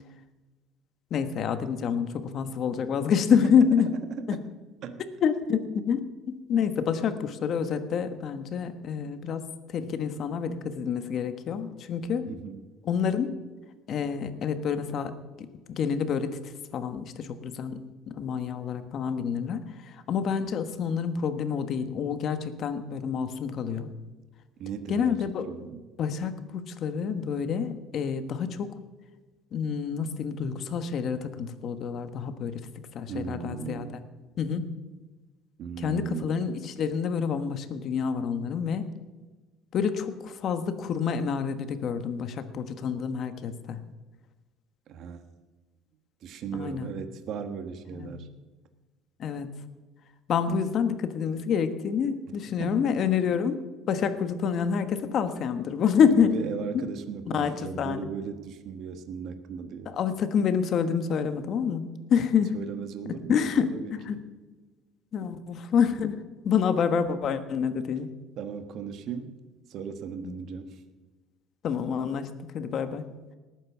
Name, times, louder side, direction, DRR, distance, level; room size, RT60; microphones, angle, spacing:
voice 1, 1.1-3.9 4.3-4.4 5.2-6.0 6.3-9.4 9.7-12.3 12.9-13.3 13.9-15.1 15.7-16.3 16.7-17.8 18.2-19.6 20.1-23.9 24.9-25.4 26.0-28.7 29.5-32.6 32.9-33.8 34.4-34.7 35.8-38.9 39.7-43.8 46.6-46.9 48.0-48.1 49.2-49.5 50.3-53.6 53.9-56.4 57.3-58.1 59.9-62.5 63.3-64.2 65.1-66.1 66.4-68.1 71.6-72.3 72.5-73.0, left 7 dB, 40° left, 10 dB, 1.3 m, -27 dB
voice 2, 3.3-4.4 4.8-5.0 12.3-12.6 24.6-25.8 33.1-34.0 35.6-36.4 44.9-45.2 46.2-48.3 52.3-53.0 56.0-59.9 62.5-64.2 65.2-65.3 68.4-69.3 69.7-70.8, right 7 dB, 50° right, 8 dB, 1.4 m, -37 dB
19.0 x 9.1 x 6.1 m, 1.2 s
cardioid pair, 145°, 0 cm